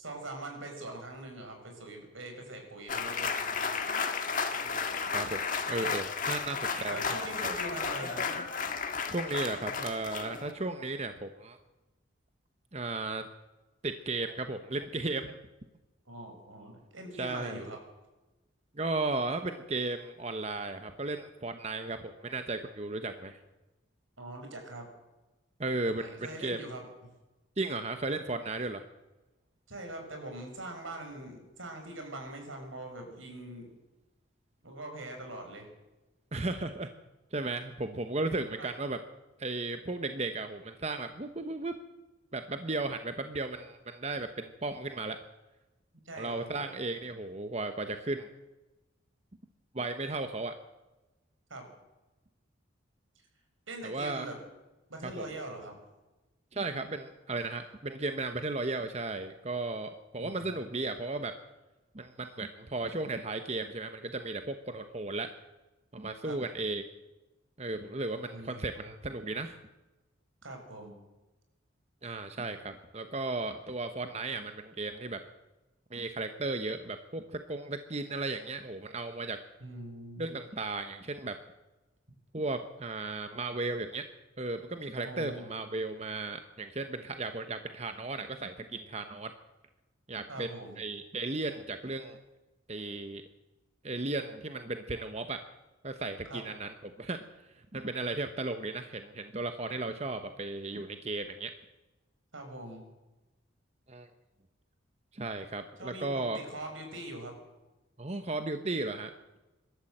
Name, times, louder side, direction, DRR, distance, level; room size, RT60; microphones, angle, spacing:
voice 1, 0.0-3.6 6.9-8.3 16.1-17.8 24.2-24.9 26.0-26.9 29.7-33.7 34.6-35.7 38.6-38.7 46.0-46.7 51.5-51.7 53.7-54.4 54.9-55.8 60.2-60.6 66.2-66.4 68.3-68.9 70.4-71.0 79.6-80.3 85.0-85.5 90.3-90.8 96.3-96.4 102.3-102.8 105.8-107.3, right 1 dB, 80° right, 3 dB, 6.1 m, -42 dB
sound 1, 2.9-10.5, left 5 dB, 40° left, 1.6 m, -33 dB
voice 2, 4.3-5.4 5.7-7.0 7.4-7.6 9.1-11.6 12.7-13.3 13.8-15.3 17.2-17.7 18.8-23.4 25.6-26.6 27.6-28.8 36.3-36.9 37.3-39.0 39.4-41.7 42.3-45.2 46.2-48.3 49.7-50.5 53.8-54.3 55.0-55.3 56.5-61.3 61.9-65.3 65.9-66.8 67.6-69.6 72.0-75.2 75.9-79.4 80.2-81.4 82.3-84.0 84.4-89.3 90.1-92.2 92.7-93.2 93.8-95.4 95.8-97.2 97.7-101.5 103.9-104.1 105.1-106.4 108.0-109.1, right 2 dB, 30° right, 8 dB, 1.0 m, -35 dB
25.0 x 13.0 x 7.9 m, 1.1 s
head